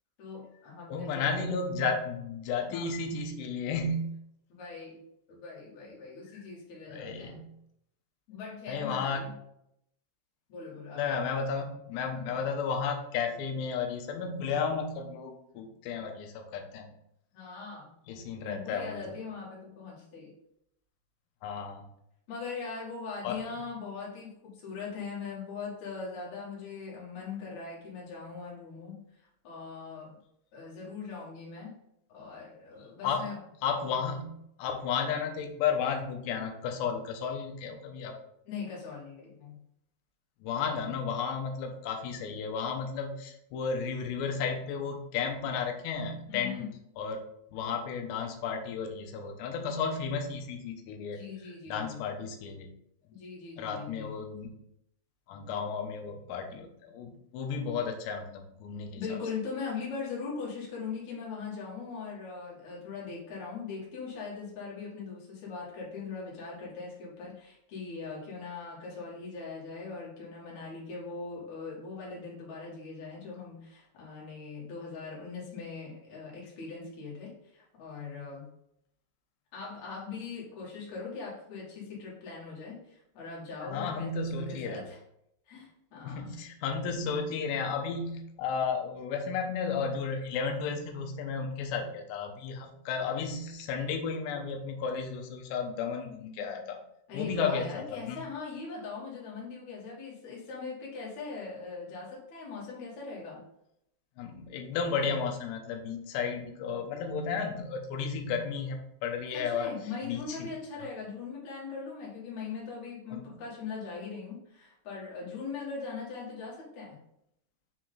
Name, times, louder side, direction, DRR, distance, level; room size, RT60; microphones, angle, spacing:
voice 1, 0.2-1.4 2.5-2.9 4.5-5.0 5.3-7.4 8.3-9.3 10.5-11.2 17.3-17.9 18.4-20.3 22.3-30.2 30.5-31.7 32.1-33.4 38.4-39.6 46.3-46.7 51.1-52.1 53.1-54.1 59.0-78.5 79.5-85.0 85.5-86.3 97.1-103.4 109.3-117.0, left 4 dB, 50° left, -5 dB, 2.9 m, -41 dB
voice 2, 0.9-4.2 6.9-7.5 8.7-9.3 11.0-16.9 18.1-19.0 21.4-21.8 23.2-23.4 33.0-33.3 33.6-38.1 40.4-46.6 47.0-47.2 47.5-51.2 51.7-52.7 53.6-54.5 55.3-59.2 83.6-84.8 86.0-96.8 97.1-98.2 104.2-109.7 110.0-110.5 113.1-113.3, left 5 dB, 85° left, 4 dB, 3.0 m, -33 dB
6.5 x 4.6 x 3.9 m, 0.77 s
omnidirectional pair, 4.8 m